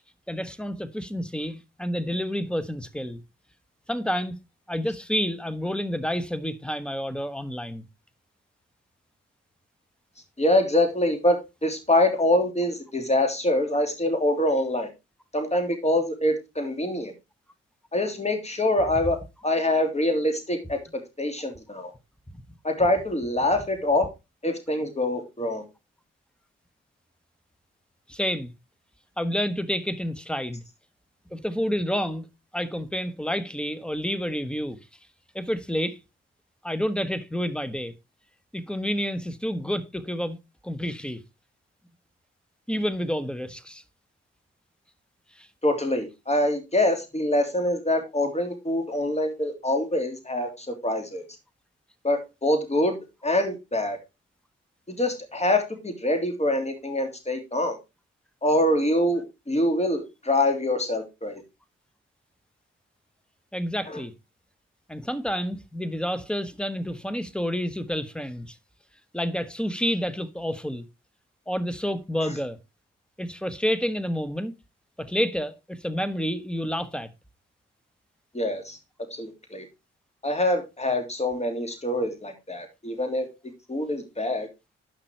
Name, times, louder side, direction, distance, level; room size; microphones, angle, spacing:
voice 1, 0.3-3.2 3.9-4.3 4.7-7.8 22.8-22.9 28.1-28.5 29.2-30.6 31.3-32.3 32.5-34.8 35.3-36.0 36.6-37.9 38.5-40.4 40.6-41.2 42.7-43.8 45.4-45.5 63.5-64.1 64.9-68.6 69.1-70.9 71.5-72.6 73.2-74.5 75.0-77.1, equal, 5° left, 1.2 m, -29 dB
voice 2, 10.4-14.9 15.3-17.1 17.9-19.2 19.4-20.8 21.2-21.9 22.6-24.1 24.4-25.6 45.6-51.2 52.0-52.9 53.2-54.0 55.0-57.7 58.4-61.4 63.9-64.0 78.3-78.8 79.2-79.7 80.2-83.3 83.7-84.5, left 1 dB, 20° left, 3.0 m, -25 dB
9.1 x 6.0 x 4.4 m
supercardioid pair, 45°, 29 cm